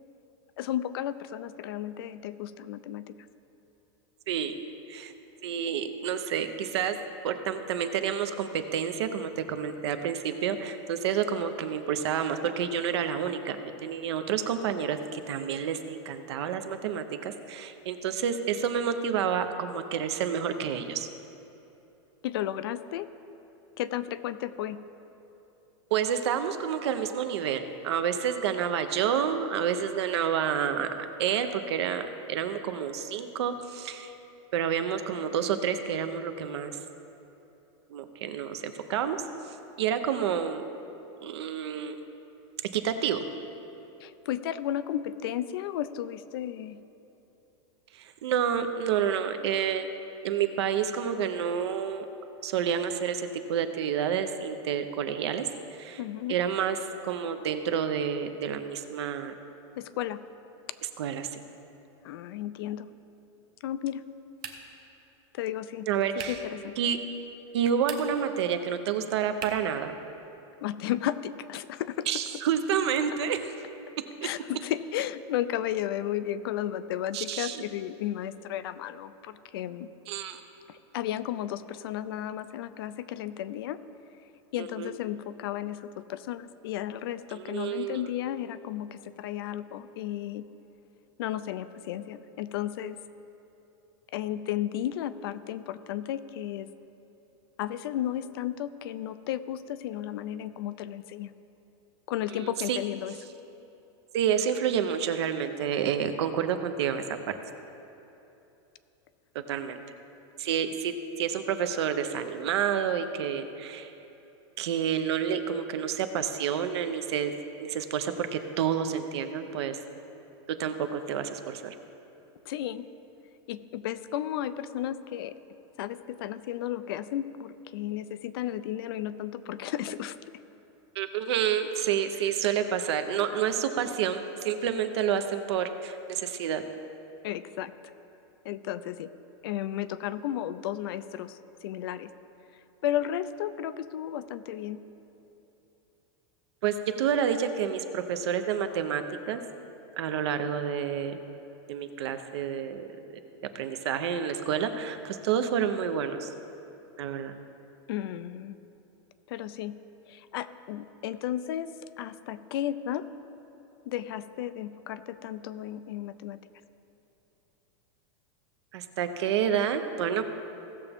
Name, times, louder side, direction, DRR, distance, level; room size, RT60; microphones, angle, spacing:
voice 1, 0.6-3.2 22.2-23.1 23.8-24.8 44.0-46.8 56.0-56.4 59.8-60.2 62.0-62.9 63.6-64.0 65.3-65.9 66.2-66.7 70.6-72.1 74.2-79.9 80.7-83.8 84.5-90.5 91.2-93.0 94.1-96.7 97.6-101.3 102.1-103.1 122.5-122.8 123.5-125.3 125.8-130.2 137.2-137.7 138.4-139.1 139.4-142.1 142.8-144.8 157.9-158.6 159.3-159.7 160.1-161.7 162.0-163.1 163.9-166.4, left 12 dB, 55° left, 13 dB, 0.4 m, -33 dB
voice 2, 5.4-7.0 7.2-21.1 25.9-34.1 34.5-36.8 37.9-39.2 39.8-40.6 41.2-41.9 42.7-43.2 47.9-49.9 50.2-52.0 52.4-56.0 56.3-56.8 57.0-59.3 61.0-61.4 65.9-66.3 66.8-67.0 67.5-69.9 72.1-73.4 77.1-77.6 80.1-80.4 84.6-84.9 87.3-88.1 102.3-102.8 104.1-107.4 109.5-109.8 110.4-113.9 114.6-117.3 117.6-119.8 120.6-121.7 130.9-136.6 146.6-149.4 150.0-151.2 151.7-152.8 153.5-156.3 157.0-157.3 168.7-170.2, right 8 dB, 65° right, 9 dB, 0.7 m, -29 dB
sound 1, 64.4-64.9 66.1-66.5 67.7-68.3 69.4-69.8, right 6 dB, 30° right, 0.8 m, -41 dB
16.5 x 6.9 x 3.5 m, 3.0 s
supercardioid pair, 175°, 15 cm